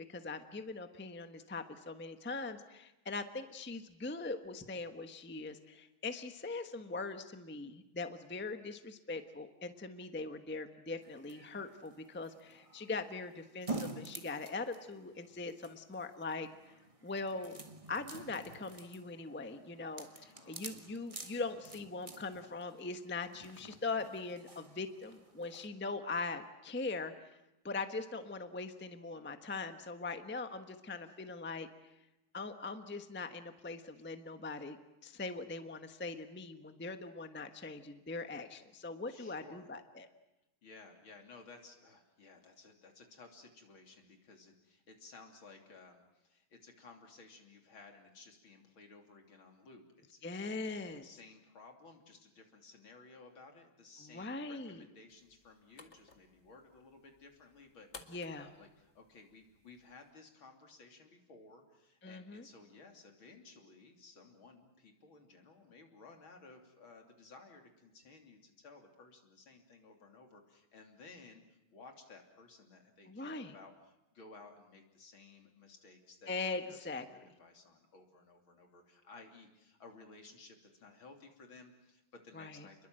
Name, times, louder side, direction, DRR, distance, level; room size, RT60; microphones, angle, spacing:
voice 1, 0.0-16.5 17.0-17.6 17.9-20.1 20.5-27.4 27.6-31.7 32.3-40.1 50.2-51.0 54.0-54.8 58.1-58.5 62.0-62.4 73.1-73.5 76.3-77.1 82.3-82.6, left 3 dB, 5° left, 8 dB, 0.9 m, -41 dB
sound 1, 11.0-25.7, right 2 dB, 15° right, 1.7 m, -49 dB
voice 2, 20.3-20.8 39.1-39.7 40.6-49.8 50.1-50.5 51.0-82.9, left 3 dB, 70° left, 3 dB, 3.8 m, -57 dB
sound 2, 55.1-60.1, left 4 dB, 35° left, 2.1 m, -58 dB
29.5 x 22.0 x 7.7 m, 0.92 s
omnidirectional pair, 2.3 m